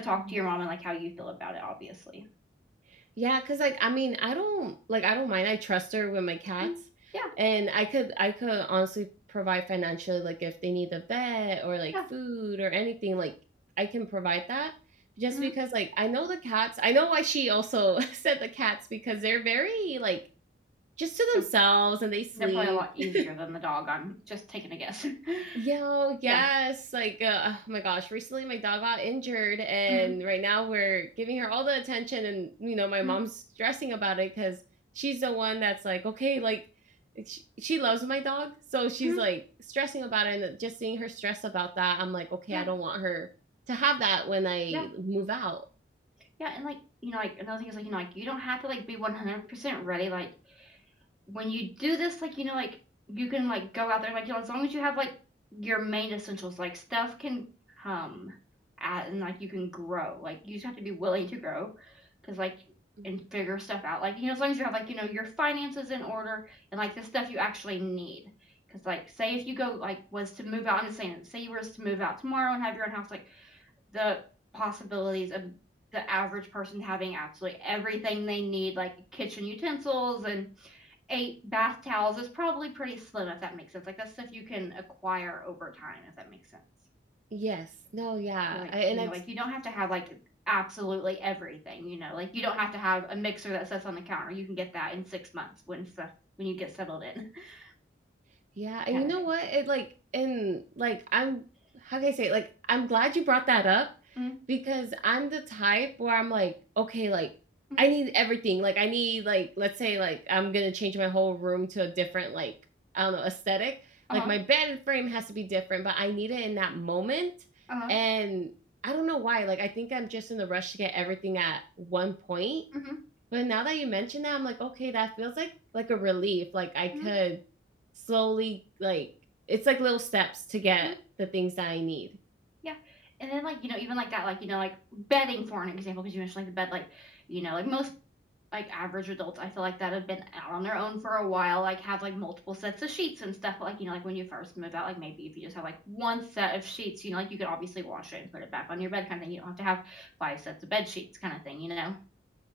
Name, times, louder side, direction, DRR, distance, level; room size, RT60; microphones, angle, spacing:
voice 1, 0.0-2.2 6.6-6.8 7.1-7.3 11.9-12.1 15.3-15.5 21.3-21.4 22.4-25.8 26.2-26.4 29.9-30.1 33.0-33.2 39.0-39.2 42.5-42.7 44.7-44.9 46.4-46.8 47.0-50.8 51.3-52.8 53.1-55.1 55.5-57.4 57.8-58.3 58.8-62.0 62.3-62.5 63.0-68.2 68.7-73.6 73.9-74.2 74.5-75.5 75.9-86.4 88.5-90.2 90.5-96.1 96.4-97.7 98.9-99.1 104.2-104.4 107.7-107.8 114.1-114.3 117.7-117.9 122.7-123.0 126.9-127.1 130.8-130.9 132.6-137.9 138.5-152.0, equal, ahead, -2 dB, 1.7 m, -34 dB
voice 2, 3.2-6.7 7.4-13.3 13.8-14.7 15.2-20.2 21.0-23.2 25.5-33.3 33.6-34.6 34.9-36.6 37.2-39.4 39.7-43.3 43.7-45.6 63.0-63.2 87.3-89.1 98.6-99.9 100.1-101.4 101.8-103.9 104.5-107.3 107.8-112.5 112.9-113.7 114.1-117.3 117.9-118.5 118.8-122.6 123.3-125.5 125.7-127.4 128.1-129.1 129.5-130.9 131.2-132.1, right 3 dB, 40° right, 7 dB, 0.5 m, -29 dB
6.7 x 5.5 x 3.4 m, 0.33 s
head